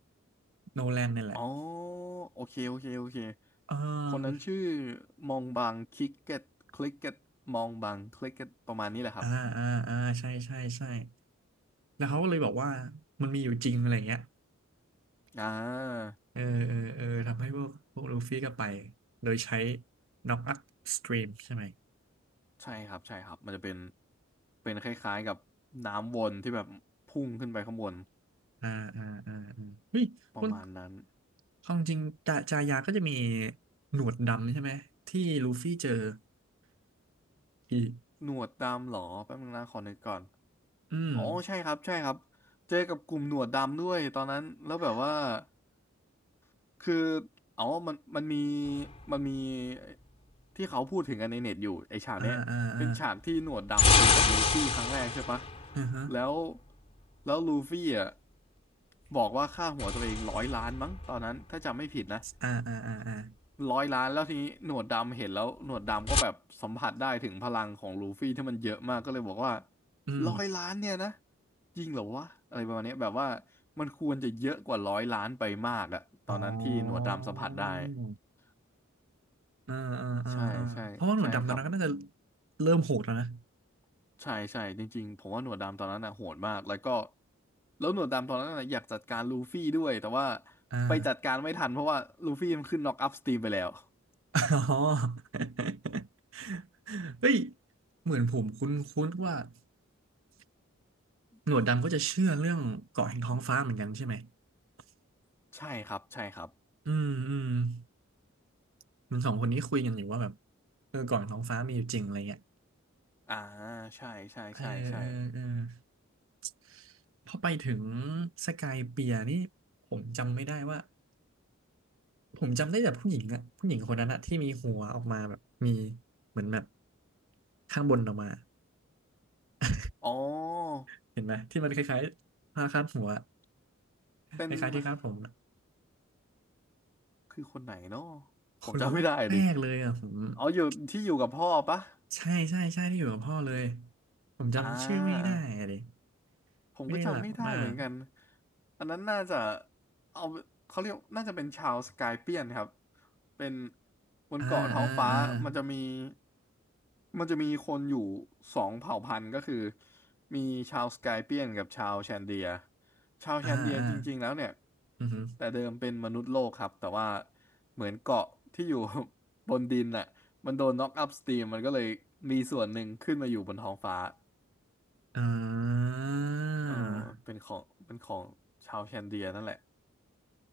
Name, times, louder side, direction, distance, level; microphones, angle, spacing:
voice 1, 0.8-1.4 3.7-4.4 9.2-11.1 12.0-14.3 16.3-18.9 19.2-19.8 20.2-21.7 28.6-30.2 30.4-30.6 31.6-33.6 33.9-36.2 37.7-38.0 40.9-41.4 52.2-53.0 55.7-56.1 62.4-63.3 70.1-70.4 76.3-78.1 79.7-82.1 82.6-83.4 90.7-91.1 94.3-96.1 96.3-97.5 98.0-99.5 101.5-104.3 106.8-107.9 109.1-110.3 110.9-112.4 114.5-115.8 116.7-116.9 117.3-119.5 119.9-120.8 122.3-126.0 126.3-126.7 127.7-128.4 129.6-129.9 130.9-132.1 132.6-133.2 134.3-135.3 138.6-139.0 139.3-140.4 142.1-143.9 144.4-145.9 146.9-147.8 154.4-155.6 163.4-164.1 165.0-165.4 175.1-177.2, right 3 dB, 70° right, 1.0 m, -32 dB
voice 2, 1.3-3.3 4.1-6.4 6.7-7.2 7.5-9.3 15.3-16.1 22.6-23.9 24.6-25.4 25.7-26.8 27.1-28.0 30.4-31.0 38.2-40.3 41.2-42.2 42.7-45.5 46.8-47.3 47.6-50.0 50.6-52.4 52.8-55.5 56.1-56.6 57.3-58.1 59.1-62.2 63.6-69.6 70.2-71.2 71.8-73.4 73.8-77.9 80.3-81.6 84.2-87.1 87.8-90.4 90.9-93.8 105.5-106.5 113.3-115.1 130.0-130.9 134.4-134.9 137.4-138.3 138.6-139.4 140.4-141.9 144.6-145.4 146.8-148.1 148.8-149.6 150.1-150.4 150.7-152.7 153.4-153.7 154.3-156.1 157.1-159.7 160.3-162.6 163.2-164.5 165.4-167.2 167.8-169.1 169.5-170.1 170.4-174.1 176.7-178.3 178.6-179.6, left 1 dB, 10° left, 2.4 m, -34 dB
sound 1, 48.6-49.7 53.3-56.6 59.4-61.9 65.6-66.2, left 4 dB, 30° left, 3.4 m, -29 dB
head